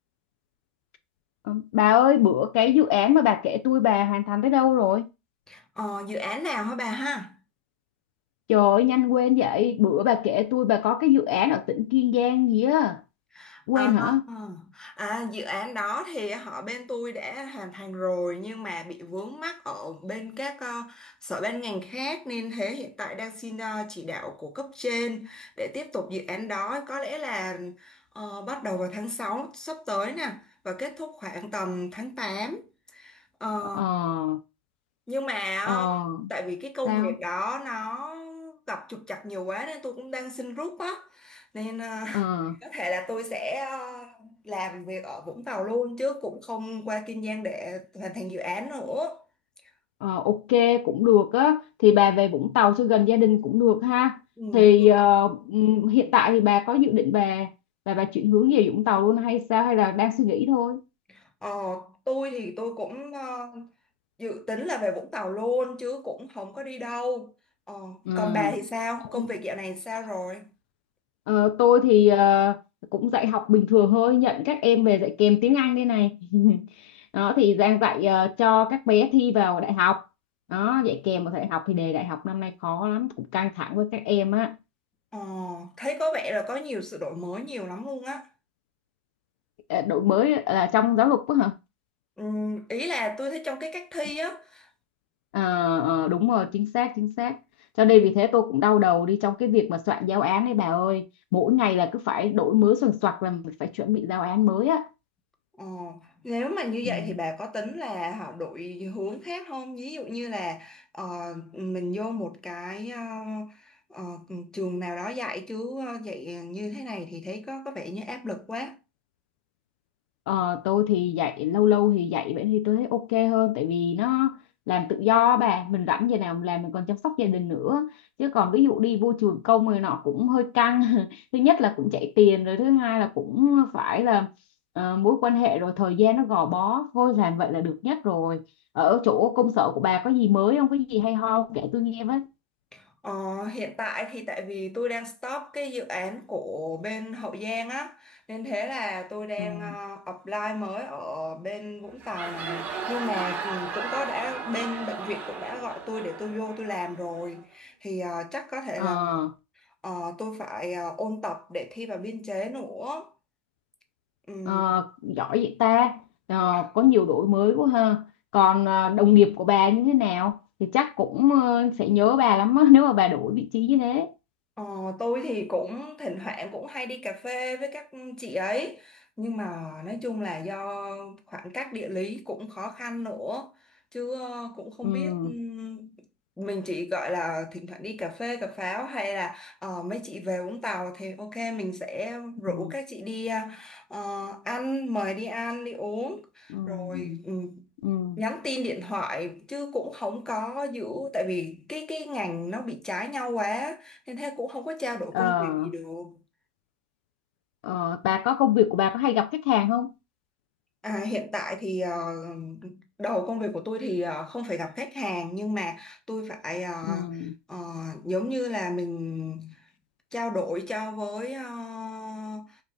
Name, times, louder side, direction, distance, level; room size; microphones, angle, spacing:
voice 1, 1.4-5.0 8.5-13.0 13.7-14.2 33.7-34.4 35.7-36.3 36.9-37.2 42.1-42.5 50.0-54.2 54.5-57.5 57.9-60.8 68.1-68.5 69.1-69.3 71.3-72.6 72.9-80.0 80.5-84.6 89.7-91.5 95.3-97.4 97.8-101.0 101.3-104.9 106.8-107.2 120.3-124.4 124.7-127.9 128.2-134.3 134.8-138.4 138.8-142.2 149.4-149.7 158.8-159.3 164.5-166.0 166.3-168.0 168.3-174.1 184.8-185.3 192.5-192.7 196.5-197.2 197.8-198.2 205.1-205.7 207.6-209.9 216.8-217.3, left 12 dB, 65° left, 0.3 m, -22 dB
voice 2, 5.5-7.3 13.3-33.9 35.1-36.0 36.3-42.3 42.6-49.2 54.4-54.9 61.1-63.7 64.2-67.3 67.7-70.5 85.1-88.3 92.2-94.7 105.6-118.8 142.7-159.3 159.8-163.1 164.3-164.6 166.5-166.6 174.6-183.5 183.9-186.0 186.4-197.7 198.2-206.2 210.8-219.6 220.1-222.6, left 2 dB, 10° left, 0.8 m, -33 dB
sound 1, 151.9-157.4, right 6 dB, 35° right, 1.1 m, -35 dB
5.0 x 2.5 x 2.3 m
hypercardioid pair, 100°, 6 cm